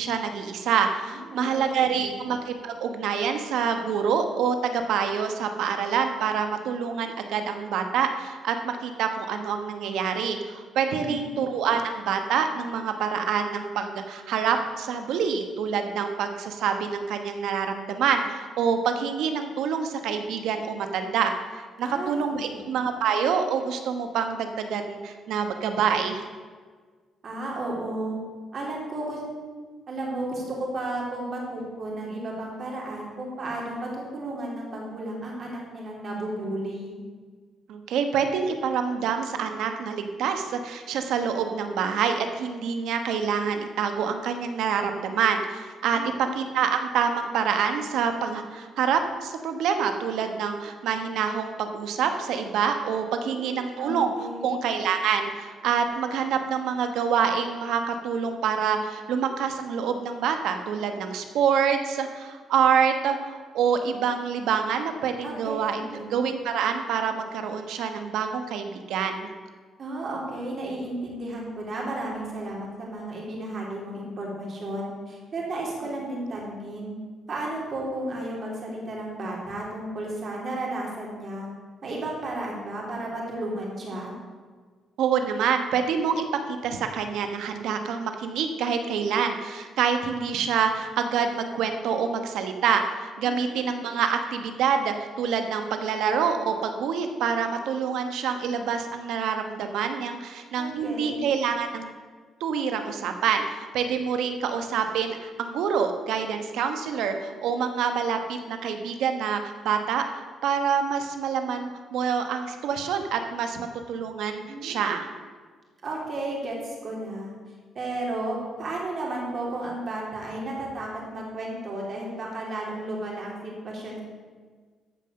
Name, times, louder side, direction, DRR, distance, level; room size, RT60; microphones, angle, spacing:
voice 1, 0.0-26.2 37.7-46.0 46.3-54.1 54.4-65.8 66.1-69.3 85.0-101.9 102.4-115.1, right 7 dB, 85° right, 6 dB, 1.2 m, -26 dB
voice 2, 1.1-2.2 11.0-11.4 21.8-22.1 22.5-22.6 27.2-28.2 28.5-29.2 29.9-36.9 45.9-46.3 53.2-54.6 65.2-66.1 69.8-76.9 77.3-81.5 81.8-84.1 93.2-93.6 100.6-101.2 114.5-115.0 115.8-117.3 117.8-124.0, right 1 dB, 50° right, -2 dB, 3.6 m, -33 dB
13.5 x 5.6 x 6.5 m, 1.5 s
cardioid pair, 90°, 0 cm